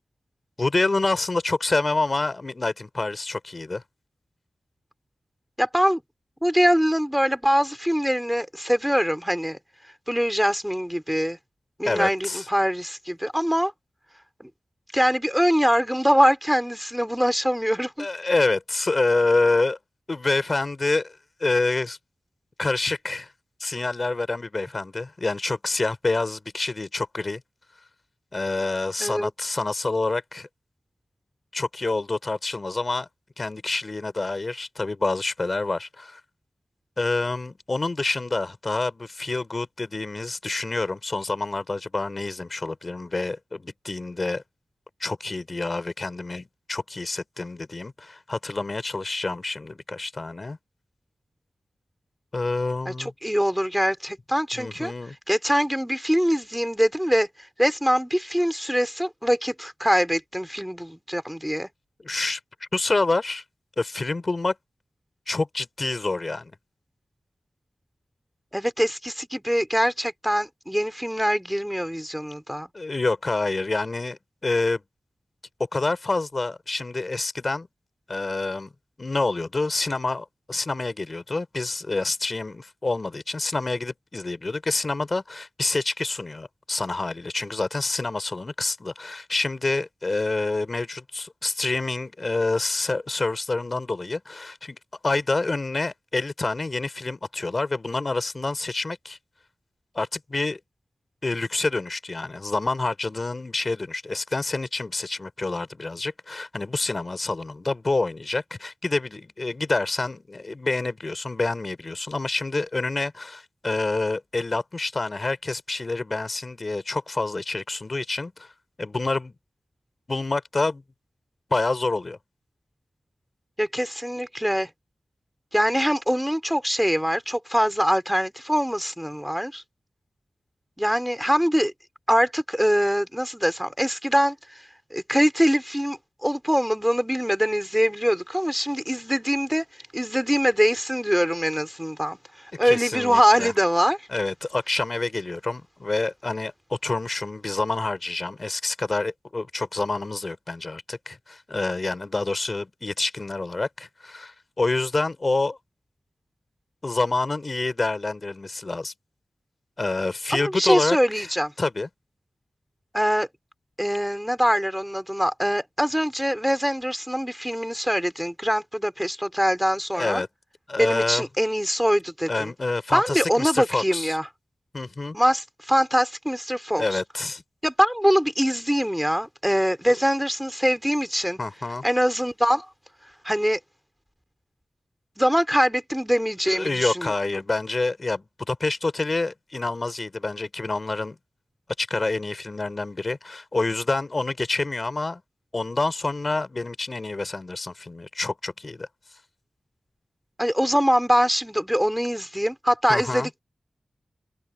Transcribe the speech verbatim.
Woody Allen'ı aslında çok sevmem ama Midnight in Paris çok iyiydi. Ya ben Woody Allen'ın böyle bazı filmlerini seviyorum. Hani Blue Jasmine gibi, Midnight in Evet. Paris gibi ama yani bir ön yargım da var kendisine, bunu E- aşamıyorum. Evet. eee, beyefendi eee, karışık sinyaller veren bir beyefendi. Yani çok siyah beyaz bir kişi değil, çok gri. Eee, Evet. sanat sanatsal olarak çok iyi olduğu tartışılmaz ama kendi kişiliğine dair tabii bazı şüpheler var. Eee, onun dışında daha bir feel good dediğimiz düşünüyorum. Son zamanlarda acaba ne izlemiş olabilirim ve bittiğinde çok iyiydi ya ve kendimi çok iyi hissettim dediğim. Hatırlamaya çalışacağım şimdi birkaç tane. Ay, Eee, çok iyi olur gerçekten hı çünkü hı. geçen gün bir film izleyeyim dedim ve resmen bir film süresi vakit kaybettim film bulacağım diye. Şu, şu sıralar e, film bulmak çok ciddi zor yani. Evet, eskisi gibi gerçekten yeni filmler girmiyor vizyona da. E, Yok, hayır, yani e, o kadar fazla şimdi eskiden e, ne oluyordu? Sinema sinemaya geliyordu. Biz e, stream olmadığı için sinemaya gidip izleyebiliyorduk ve sinemada bir seçki sunuyor sana haliyle. Çünkü zaten sinema salonu kısıtlı. Şimdi e, mevcut streaming e, ser- servislarından dolayı çünkü ayda önüne elli tane yeni film atıyorlar ve bunların arasından seçmek artık bir e, lükse dönüştü yani. Zaman harcadığın bir şeye dönüştü. Eskiden senin için bir seçim yapıyorlardı birazcık. Hani bu sinema salonunda bu oynayacak. Gidebil e, gidersen e, beğenebiliyorsun, beğenmeyebiliyorsun. Ama şimdi önüne e, elli altmış tane herkes bir şeyleri beğensin diye çok fazla içerik sunduğu için e, bunları bulmak da bayağı zor oluyor. Ya kesinlikle. Yani hem onun çok şeyi var, çok fazla alternatif olmasının var. Yani hem de artık e, nasıl desem, eskiden e, kaliteli film olup olmadığını bilmeden izleyebiliyorduk ama şimdi izlediğimde izlediğime değsin diyorum en azından. E, Öyle bir ruh Kesinlikle. hali de var. Evet, akşam eve geliyorum ve hani oturmuşum bir zaman harcayacağım. Eskisi kadar e, çok zamanımız da yok bence artık. Ee, yani daha doğrusu yetişkinler olarak. O yüzden o zamanın iyi değerlendirilmesi lazım. Ee, feel Ama bir good şey olarak söyleyeceğim. tabii. Ee, e, Ne derler onun adına? Ee, az önce Wes Anderson'ın bir filmini söyledin. Grand Budapest Otel'den sonra. Evet. Benim Ee, için en iyisi oydu dedin. em, e, Ben bir Fantastic ona mister bakayım Fox. ya. Hı hı. Mas Fantastic mister Fox. Evet. Ya ben bunu bir izleyeyim ya. Ee, Wes Anderson'ı sevdiğim için Hı hı. en azından hani zaman kaybettim demeyeceğimi Yok, düşünüyorum. hayır, bence ya Budapest Oteli inanılmaz iyiydi, bence iki bin onların açık ara en iyi filmlerinden biri. O yüzden onu geçemiyor ama ondan sonra benim için en iyi Wes Anderson filmi, çok çok iyiydi. Hani o zaman ben şimdi bir onu izleyeyim. Hı Hatta hı. izledik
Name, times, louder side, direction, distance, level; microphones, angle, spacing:
voice 1, 0.6-3.8 11.8-12.5 18.0-19.8 20.1-21.1 21.4-22.0 22.6-23.3 23.6-27.4 28.3-30.5 31.5-33.1 33.4-36.2 37.0-44.4 45.0-50.6 52.3-53.1 54.5-55.2 62.0-62.4 62.7-63.4 63.8-64.6 65.3-66.5 72.7-74.8 75.7-77.7 78.1-78.7 79.0-94.8 95.0-99.2 99.9-100.6 101.2-118.5 118.8-119.3 120.1-120.8 121.5-122.2 142.6-143.5 144.1-155.6 156.8-158.9 159.8-161.3 161.6-161.9 169.9-170.3 170.7-171.3 172.3-174.2 174.7-175.2 176.8-177.4 179.9-180.0 181.4-181.8 186.5-191.2 191.8-195.2 195.5-198.9 202.9-203.3, left 3 dB, 45° left, 3.9 m, -27 dB
voice 2, 5.6-6.0 6.4-9.6 10.1-11.4 11.8-13.7 14.9-18.1 29.0-29.3 52.9-54.9 55.3-57.3 57.6-61.7 68.5-72.7 123.6-124.7 125.5-129.6 130.8-131.7 132.1-134.6 134.9-139.6 139.9-142.2 142.6-144.1 160.3-161.5 162.9-163.3 163.8-170.2 170.8-172.5 172.9-174.3 175.1-177.0 177.6-181.4 181.8-182.7 183.2-183.6 185.2-187.4 200.4-203.4, equal, 5° right, 4.1 m, -23 dB
cardioid pair, 50°, 0 cm